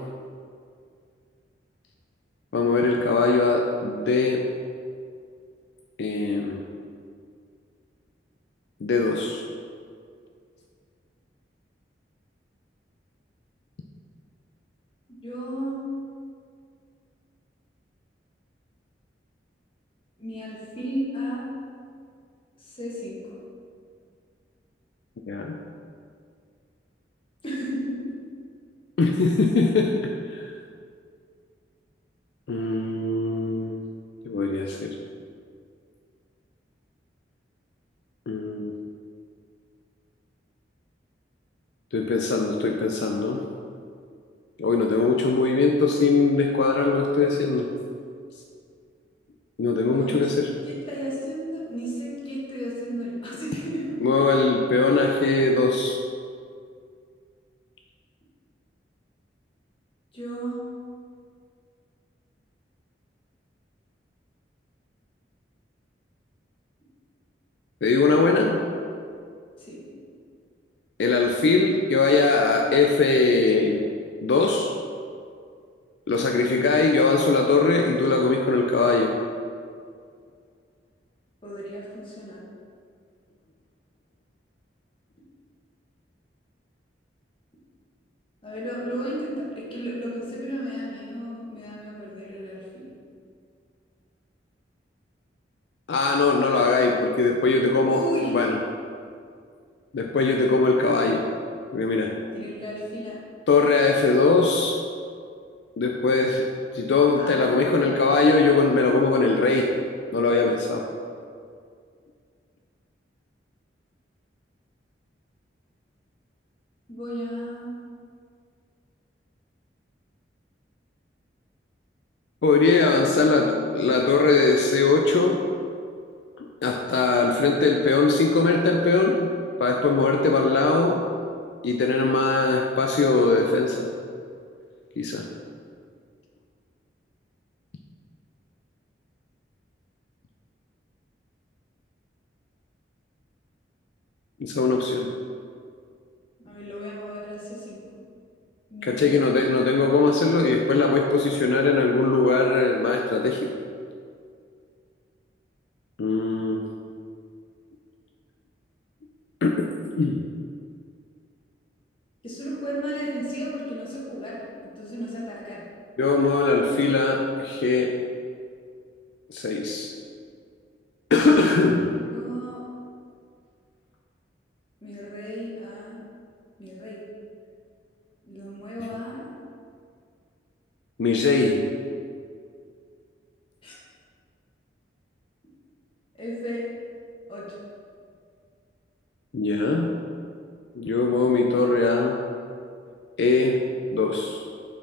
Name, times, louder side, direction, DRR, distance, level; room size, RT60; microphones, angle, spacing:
voice 1, 2.5-4.5 6.0-6.7 8.8-9.4 25.3-25.6 29.0-30.5 32.5-33.8 34.2-35.0 38.3-38.7 41.9-43.4 44.6-47.7 49.6-50.5 54.0-56.0 67.8-68.6 71.0-73.8 74.2-74.7 76.1-79.1 95.9-98.6 99.9-101.2 101.7-102.2 103.5-104.8 105.8-106.5 106.7-109.7 110.1-110.8 122.4-125.4 126.4-129.3 129.6-131.0 131.6-133.9 135.0-135.3 144.4-145.1 148.8-153.5 156.0-156.6 159.4-159.5 160.0-160.2 166.0-168.0 169.3-169.9 171.1-171.9 181.0-181.6 189.3-189.9 190.7-192.2 193.2-193.6 193.9-194.4, left 3 dB, 70° left, 2 dB, 0.4 m, -21 dB
voice 2, 15.2-15.9 20.2-21.6 22.6-23.4 27.4-28.0 49.8-54.0 60.1-60.6 68.0-68.8 69.6-69.8 81.4-82.4 88.4-92.9 97.8-98.4 102.3-103.2 107.1-107.7 116.9-117.9 122.8-123.6 146.4-147.8 148.7-149.2 162.2-165.7 172.0-172.7 174.8-176.0 176.6-177.0 178.2-179.3 183.6-183.7 186.2-186.7 187.3-187.5, equal, 30° left, -5 dB, 1.3 m, -34 dB
6.0 x 4.2 x 4.2 m, 2.2 s
head